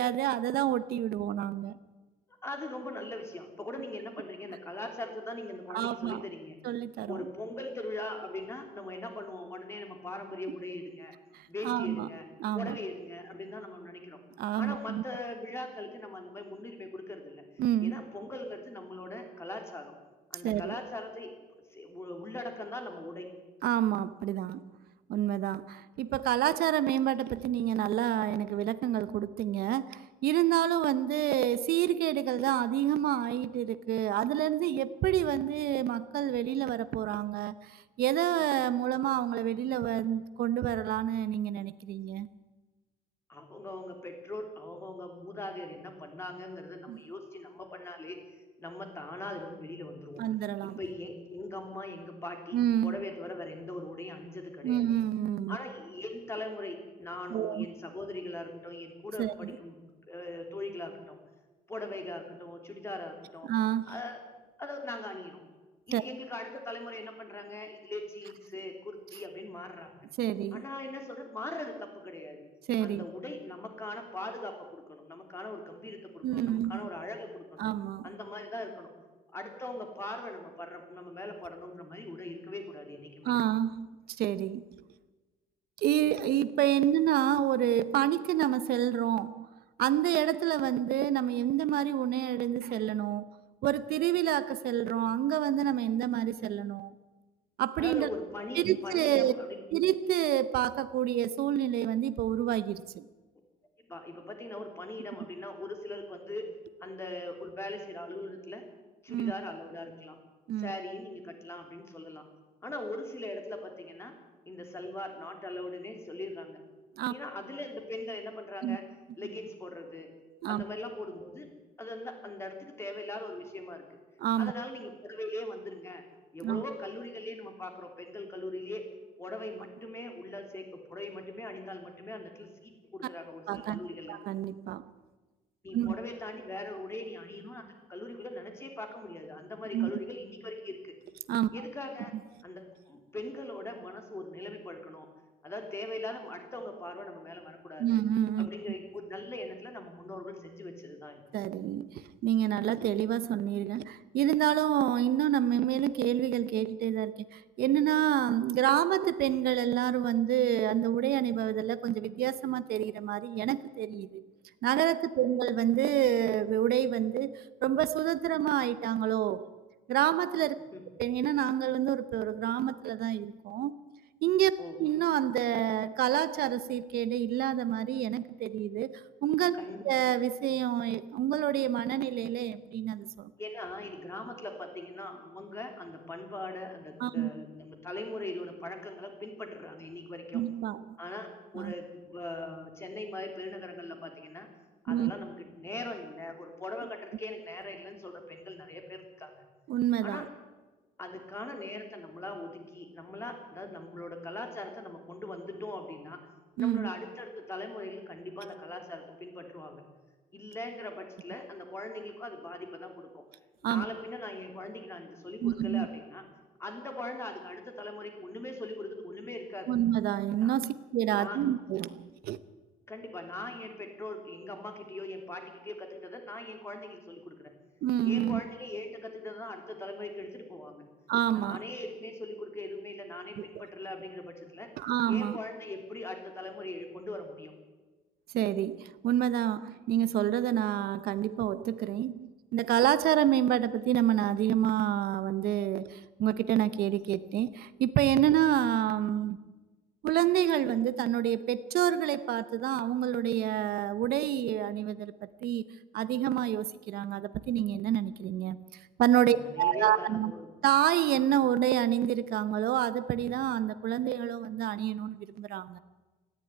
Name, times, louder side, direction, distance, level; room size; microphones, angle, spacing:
voice 1, 0.0-1.7 5.7-6.2 6.6-7.3 11.6-12.1 12.4-12.8 14.4-15.0 17.6-18.0 20.4-20.7 23.6-24.6 25.1-42.3 46.9-47.0 50.2-50.8 52.5-53.0 54.6-55.6 57.3-57.7 59.2-59.5 63.4-63.9 65.9-66.0 70.2-70.6 72.7-73.0 76.2-76.9 77.6-78.1 83.2-83.9 84.2-84.6 85.8-89.5 89.8-93.3 93.6-96.9 97.6-98.1 98.5-99.3 99.7-103.0 109.1-109.3 110.5-110.7 116.9-117.1 118.6-118.8 120.4-120.6 124.2-124.5 126.4-126.6 133.5-133.8 134.1-134.9 135.7-135.9 139.7-139.9 141.3-141.5 147.8-148.5 151.3-164.2 164.6-169.5 169.9-170.6 171.0-173.7 174.2-174.5 174.8-179.5 179.8-183.3 187.0-187.3 190.3-191.0 191.6-191.7 194.9-195.1 199.7-200.3 206.6-206.9 213.6-213.8 215.4-215.9 219.7-222.4 227.8-228.4 231.1-231.6 233.4-233.5 234.8-235.4 238.3-249.4 250.0-255.6 255.9-258.6 259.0-260.3 260.6-265.8, right 12 dB, 75° right, 0.8 m, -28 dB
voice 2, 2.4-6.6 7.1-11.1 11.5-12.2 12.5-14.2 14.5-17.4 17.8-19.9 20.3-21.3 21.7-23.3 43.3-48.2 48.6-50.2 50.8-54.9 55.5-59.8 60.1-61.1 61.7-63.5 63.9-64.2 64.6-65.4 65.9-70.0 70.5-72.4 72.8-77.6 78.0-78.9 79.3-83.3 97.8-99.6 103.9-106.5 106.8-108.6 109.0-110.2 110.6-112.2 112.6-114.1 114.5-116.6 117.1-118.8 119.2-120.1 120.5-121.5 121.8-123.8 124.4-126.0 126.3-128.9 129.2-134.2 135.6-140.8 141.5-142.1 142.4-145.1 145.4-148.0 148.4-151.2 170.7-170.8 174.6-174.8 179.5-179.8 183.4-190.4 191.0-194.5 194.8-199.4 200.0-200.2 201.0-206.2 206.6-209.8 210.3-213.2 213.6-216.2 216.6-219.7 220.4-220.5 221.1-221.4 222.9-227.3 228.0-230.8 231.3-234.7 235.1-237.5 259.2-260.4, left 1 dB, 15° left, 3.3 m, -41 dB
19.0 x 15.0 x 9.4 m
cardioid pair, 170°, 16 cm